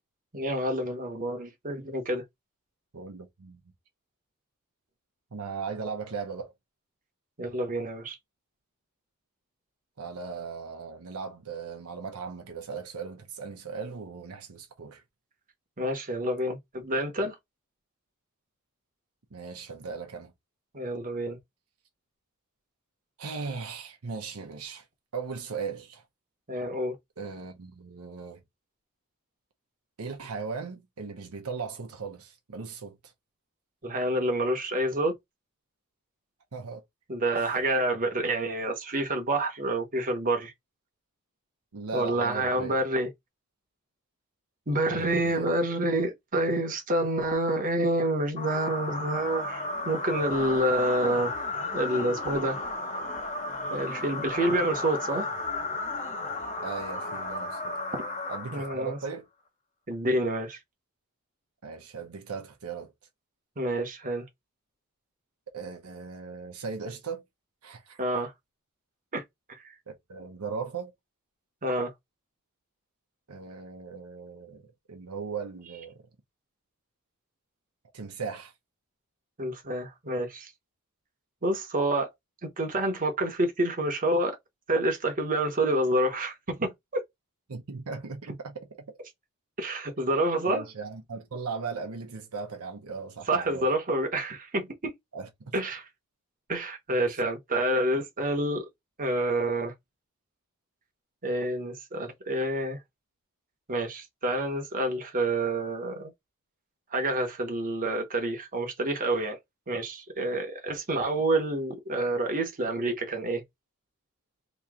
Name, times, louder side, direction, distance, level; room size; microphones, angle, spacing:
voice 1, 0.3-2.2 7.4-8.2 15.8-17.4 20.7-21.4 26.5-27.0 33.8-35.1 37.1-40.5 41.9-43.1 44.7-51.3 51.7-52.6 53.7-55.3 58.5-59.0 59.9-60.6 63.6-64.3 68.0-68.3 69.1-69.2 69.5-69.7 71.6-71.9 79.4-80.5 81.4-82.1 82.4-84.4 84.7-87.0 89.6-90.6 93.3-95.0 95.5-95.8 96.5-98.6 99.0-99.7 101.2-102.8 103.7-106.1 106.9-109.4 109.7-113.4, right 1 dB, 40° right, 1.1 m, -28 dB
voice 2, 2.9-3.6 5.3-6.5 10.0-15.0 19.3-20.3 23.2-24.9 25.1-26.0 27.2-28.4 30.0-33.1 36.5-36.8 37.3-37.5 41.7-42.8 44.9-45.5 56.6-57.8 58.3-59.3 61.6-62.9 65.5-67.2 67.6-68.0 69.9-70.9 73.3-76.1 77.9-78.5 87.5-89.0 90.5-93.7 95.1-95.5, right 5 dB, 80° right, 0.8 m, -38 dB
sound 1, 48.4-59.1, left 2 dB, 35° left, 1.0 m, -34 dB
3.1 x 2.9 x 3.6 m
head